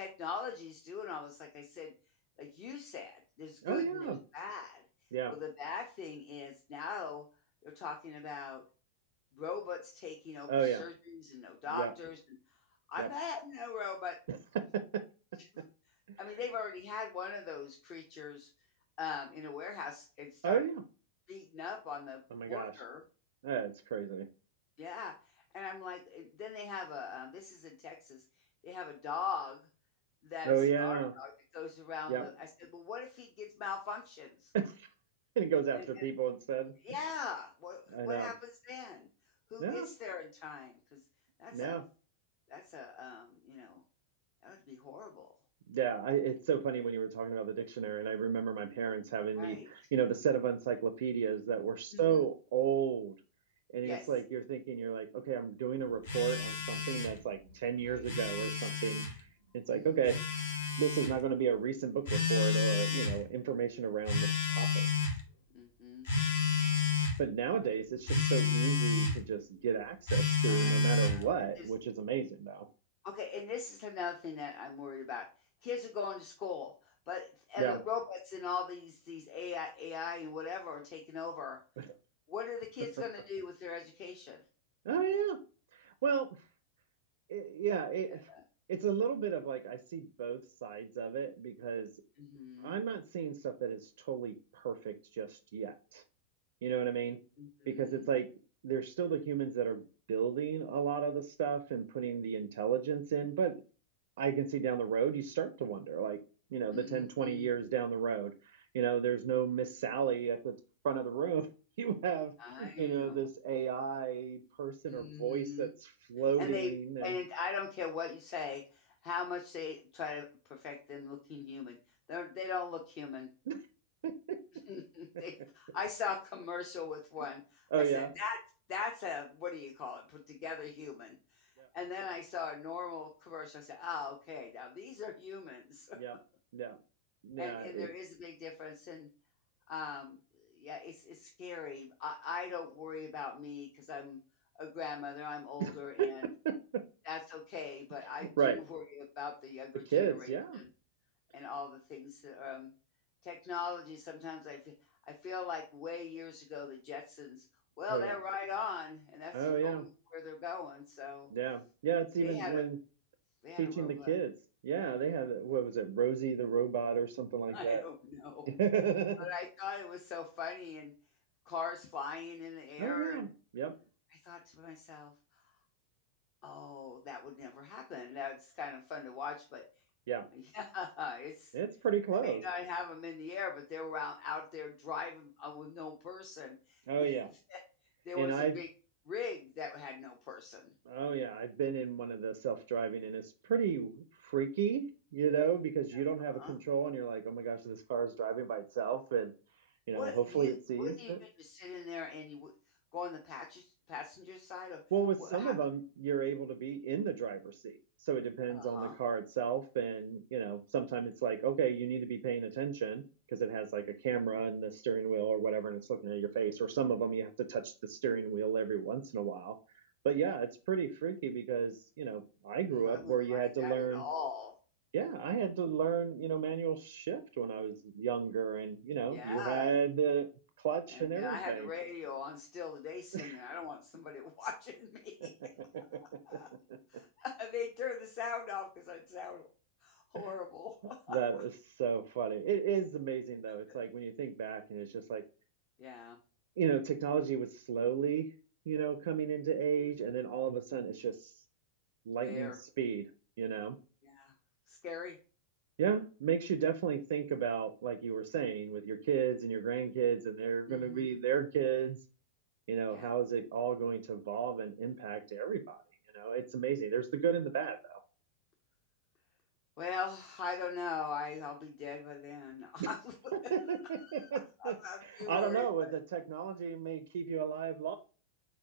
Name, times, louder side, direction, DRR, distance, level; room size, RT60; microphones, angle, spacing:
voice 1, 0.0-1.9 2.4-4.8 5.3-7.2 7.6-8.6 9.3-12.2 12.9-14.1 15.5-15.6 16.2-18.5 19.0-20.6 21.3-23.0 24.8-28.2 28.6-29.6 30.2-34.5 35.7-36.1 36.8-39.1 39.5-41.0 41.4-41.8 42.5-43.8 44.4-45.3 49.4-49.7 51.9-52.2 53.8-54.0 57.9-58.0 59.7-60.1 65.5-66.0 70.5-71.7 73.0-75.3 75.6-76.7 77.1-81.6 82.3-84.4 88.3-88.4 92.2-92.7 97.4-98.1 106.7-107.7 112.4-113.2 114.9-115.7 116.4-116.7 117.0-121.8 122.1-123.3 124.7-127.6 127.9-128.4 128.7-136.0 137.4-139.1 139.7-140.2 140.6-144.2 144.6-146.3 147.0-150.7 151.3-152.7 153.2-154.7 155.1-157.4 157.8-159.3 159.6-161.3 162.2-162.6 163.4-164.1 167.5-168.5 169.2-170.9 171.5-173.3 174.1-175.1 176.4-179.6 180.3-181.5 182.2-187.1 187.5-187.6 188.1-188.7 189.1-190.7 196.3-196.5 199.9-200.5 200.8-201.1 201.4-202.5 202.9-204.8 205.2-205.5 208.5-209.0 222.8-224.5 229.1-229.7 230.9-235.3 236.3-236.5 236.9-239.4 239.8-241.2 243.7-243.8 245.8-246.2 249.8-249.9 252.2-252.6 254.0-254.3 254.7-255.2 260.7-261.2 262.9-263.1 269.8-273.1 274.0-274.3 274.6-275.9, left 6 dB, 40° left, 2 dB, 0.8 m, -41 dB
voice 2, 3.6-4.2 5.1-5.3 10.5-10.8 11.7-11.9 13.0-13.1 14.3-15.0 16.3-16.4 20.4-20.8 22.3-22.7 23.4-24.3 30.4-31.1 32.1-32.3 34.5-34.9 35.4-36.7 37.9-38.3 39.6-39.9 41.5-41.8 45.7-53.1 53.7-59.3 59.5-60.2 60.8-64.9 67.2-72.7 77.6-77.8 81.8-81.9 84.8-85.4 85.7-86.3 87.3-88.3 88.7-91.9 92.6-96.0 96.6-97.2 97.7-98.3 98.6-103.6 104.2-106.2 106.5-110.5 110.8-111.5 111.8-112.3 112.6-117.1 123.5-123.6 124.0-124.4 127.7-128.1 131.6-131.7 135.9-136.2 136.5-136.8 137.2-137.9 145.6-145.7 146.0-146.1 146.4-146.8 148.4-148.6 149.9-150.6 157.9-158.1 159.3-159.8 161.3-162.8 163.6-164.3 164.6-167.8 168.5-169.2 172.8-173.3 173.5-173.7 180.1-180.2 181.5-182.4 186.9-187.3 188.1-188.6 190.9-194.8 195.1-199.3 199.9-201.2 204.9-207.7 208.0-213.0 213.3-219.5 220.0-224.0 224.9-230.3 230.6-231.7 233.1-233.4 235.9-236.0 236.3-236.4 240.1-240.3 241.1-245.2 246.6-248.3 248.7-251.3 252.1-253.1 253.4-253.8 255.8-262.0 262.7-265.8 266.1-268.0 272.8-272.9 273.5-274.7 275.0-277.9, right 8 dB, 60° right, 11 dB, 0.4 m, -33 dB
Telephone, 56.1-57.2 57.9-59.1 60.1-61.1 62.1-63.2 64.1-65.2 66.1-67.2 68.1-69.2 70.1-71.2, left 5 dB, 60° left, 1.1 m, -31 dB
4.5 x 4.2 x 2.7 m, 0.35 s
figure-of-eight pair, 90°, 0 cm